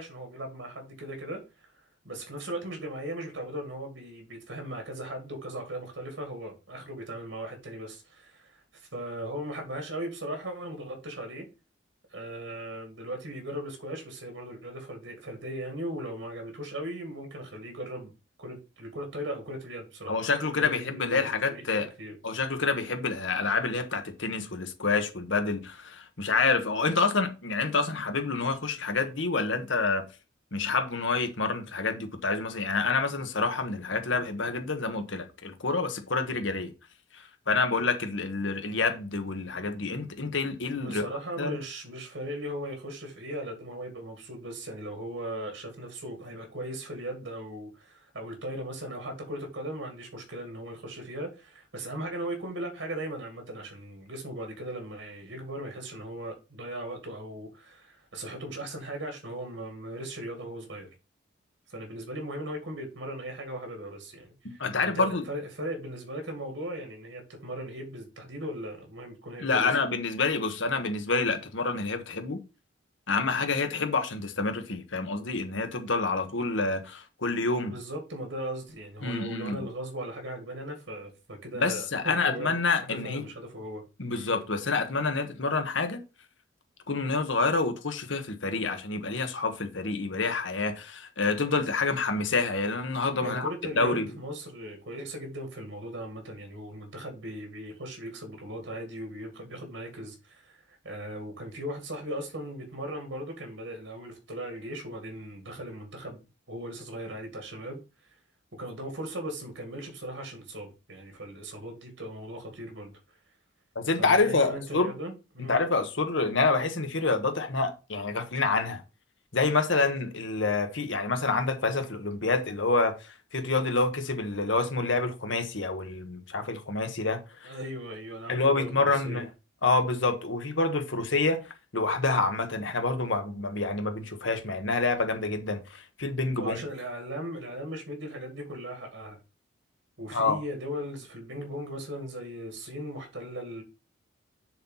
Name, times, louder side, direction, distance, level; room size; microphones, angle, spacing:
voice 1, 0.0-1.7 2.0-11.5 12.1-18.1 18.4-20.2 20.6-22.2 40.8-60.9 61.7-69.8 77.7-82.5 82.8-83.8 84.1-84.3 93.2-107.8 108.5-112.9 114.0-115.6 127.4-129.3 136.4-139.2 140.0-143.6, right 1 dB, 75° right, 2.3 m, -38 dB
voice 2, 20.1-21.9 22.2-30.1 30.5-36.7 37.1-41.1 41.4-41.6 64.6-65.2 69.4-72.4 73.1-77.7 79.0-79.6 81.5-83.3 84.0-86.0 86.9-93.5 93.8-94.1 113.7-114.9 115.5-118.8 119.3-127.5 128.3-129.3 129.6-131.5 131.7-136.6 140.1-140.4, left 3 dB, 70° left, 1.3 m, -27 dB
6.6 x 4.0 x 5.6 m
head